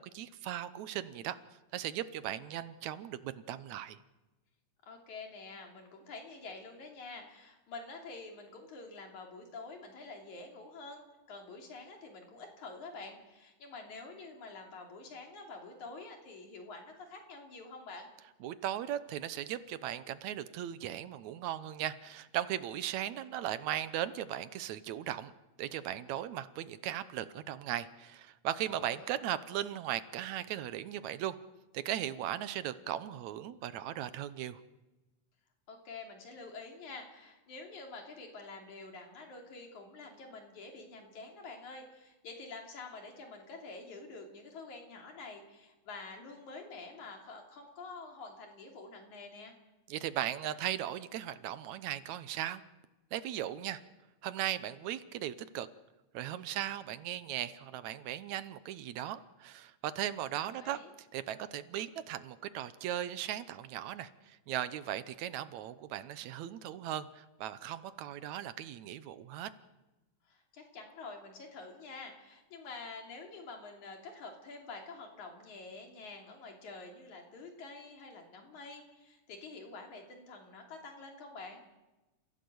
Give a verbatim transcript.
cái chiếc phao cứu sinh gì đó, nó sẽ giúp cho bạn nhanh chóng được bình tâm lại. OK nè, mình cũng thấy như vậy luôn đó nha. Mình á thì mình cũng thường làm vào buổi tối, mình thấy là dễ ngủ hơn, còn buổi sáng á thì mình cũng ít thử á bạn. Nhưng mà nếu như mà làm vào buổi sáng á và buổi tối á thì hiệu quả nó có khác nhau nhiều không bạn? Buổi tối đó thì nó sẽ giúp cho bạn cảm thấy được thư giãn và ngủ ngon hơn nha. Trong khi buổi sáng đó nó lại mang đến cho bạn cái sự chủ động để cho bạn đối mặt với những cái áp lực ở trong ngày. Và khi mà bạn kết hợp linh hoạt cả hai cái thời điểm như vậy luôn thì cái hiệu quả nó sẽ được cộng hưởng và rõ rệt hơn nhiều. OK, mình sẽ lưu ý nha. Nếu như mà cái việc mà làm đều đặn á, đôi khi cũng làm cho mình dễ bị nhàm chán đó bạn ơi. Vậy thì làm sao mà để cho mình có thể giữ được những cái thói quen nhỏ này và luôn mới mẻ mà kh không có hoàn thành nghĩa vụ nặng nề nè? Vậy thì bạn à, thay đổi những cái hoạt động mỗi ngày coi làm sao. Lấy ví dụ nha, hôm nay bạn viết cái điều tích cực, rồi hôm sau bạn nghe nhạc hoặc là bạn vẽ nhanh một cái gì đó. Và thêm vào đó Đồng đó đó ý. thì bạn có thể biến nó thành một cái trò chơi nó sáng tạo nhỏ nè. Nhờ như vậy thì cái não bộ của bạn nó sẽ hứng thú hơn và không có coi đó là cái gì nghĩa vụ hết. Chắc chắn rồi, mình sẽ thử nha. Nhưng mà nếu như mà mình, ờ, kết hợp thêm vài cái hoạt động nhẹ nhàng ở ngoài trời như là tưới cây hay là ngắm mây, thì cái hiệu quả về tinh thần nó có tăng lên không bạn?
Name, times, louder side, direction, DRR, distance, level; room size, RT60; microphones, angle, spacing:
voice 1, 0.0-1.4 1.7-4.0 18.4-25.3 25.6-31.4 31.7-34.6 49.9-52.6 53.1-53.8 54.2-55.7 56.1-60.8 61.1-69.5, right 12 dB, 75° right, 14 dB, 2.2 m, -37 dB
voice 2, 4.8-11.0 11.3-18.1 28.7-29.2 35.7-49.5 60.4-60.9 70.3-81.6, left 3 dB, 80° left, 2 dB, 4.4 m, -48 dB
29.5 x 16.0 x 7.9 m, 1.1 s
omnidirectional pair, 3.3 m